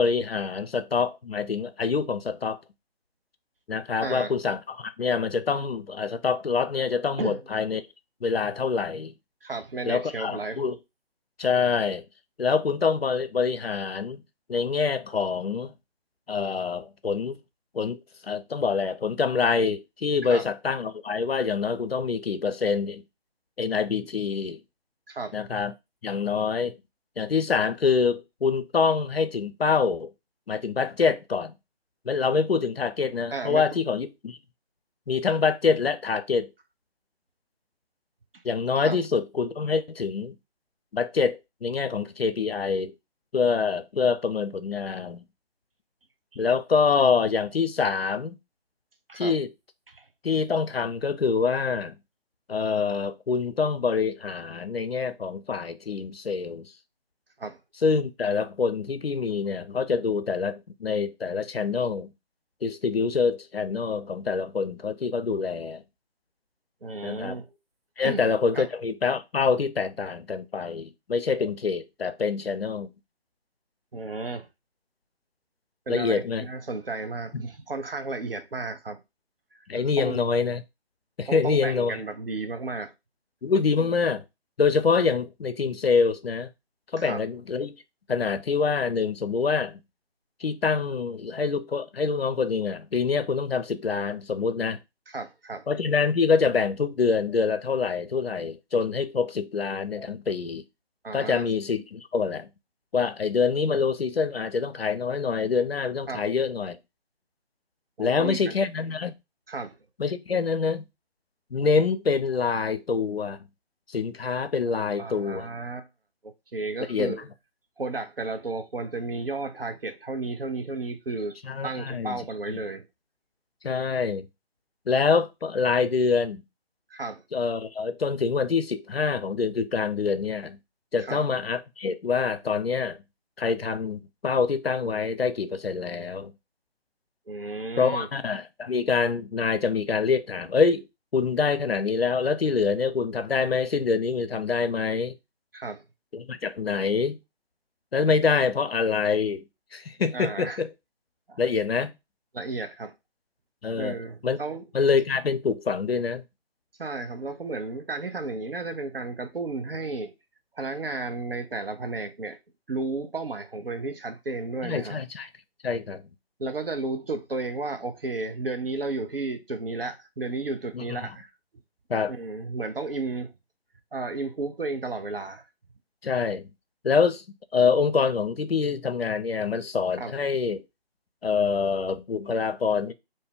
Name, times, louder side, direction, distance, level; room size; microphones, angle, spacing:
voice 1, 0.0-2.6 3.7-7.9 8.2-9.1 9.9-10.8 11.4-12.0 12.4-14.2 14.5-15.7 16.3-17.4 17.7-23.0 23.6-24.6 25.3-25.7 26.0-26.7 27.2-30.1 30.5-31.5 32.1-34.4 35.1-36.5 38.4-40.3 40.9-42.9 43.3-45.2 46.4-48.4 49.2-49.5 50.2-52.0 52.5-56.7 57.8-62.1 62.6-65.8 67.0-67.4 68.0-72.9 75.9-76.5 77.3-77.4 79.7-80.6 81.2-82.0 83.4-84.2 84.6-86.5 86.9-87.7 88.1-89.8 90.4-94.8 95.7-100.6 101.1-102.5 102.9-106.8 108.0-109.1 110.0-110.8 111.5-113.4 113.9-115.5 116.9-117.1 121.4-122.2 123.6-124.3 124.9-126.4 127.3-130.6 130.9-133.0 133.4-136.3 137.8-140.8 141.1-145.1 146.1-147.2 147.9-149.4 149.7-150.7 151.4-151.9 153.6-154.0 154.2-154.4 154.7-156.2 164.6-165.3 165.6-166.0 170.7-171.1 171.9-172.1 176.0-176.5 176.8-177.2 177.5-180.6 181.2-182.9, left 5 dB, 65° left, 0.5 m, -25 dB
voice 2, 4.0-4.3 7.2-7.4 9.4-10.6 20.3-20.4 25.1-25.4 33.3-33.6 38.8-39.0 49.1-49.3 49.9-50.0 57.4-57.6 66.8-67.5 68.0-68.3 68.5-68.7 73.9-74.5 75.9-79.0 80.0-80.2 81.3-82.9 83.8-83.9 87.0-87.2 95.1-95.7 101.0-101.5 106.1-106.2 108.0-108.6 109.5-109.8 115.0-115.9 116.2-117.2 117.8-121.4 121.6-122.8 126.9-127.2 131.0-131.2 137.3-138.1 145.5-145.8 150.1-150.6 151.3-151.4 152.3-152.9 153.7-154.6 156.8-160.1 160.6-162.4 162.7-165.0 166.4-171.3 172.1-173.3 173.9-175.4 180.0-180.1 182.3-182.4, right 3 dB, 60° right, 0.6 m, -33 dB
2.6 x 2.2 x 3.8 m
figure-of-eight pair, 160°, 32 cm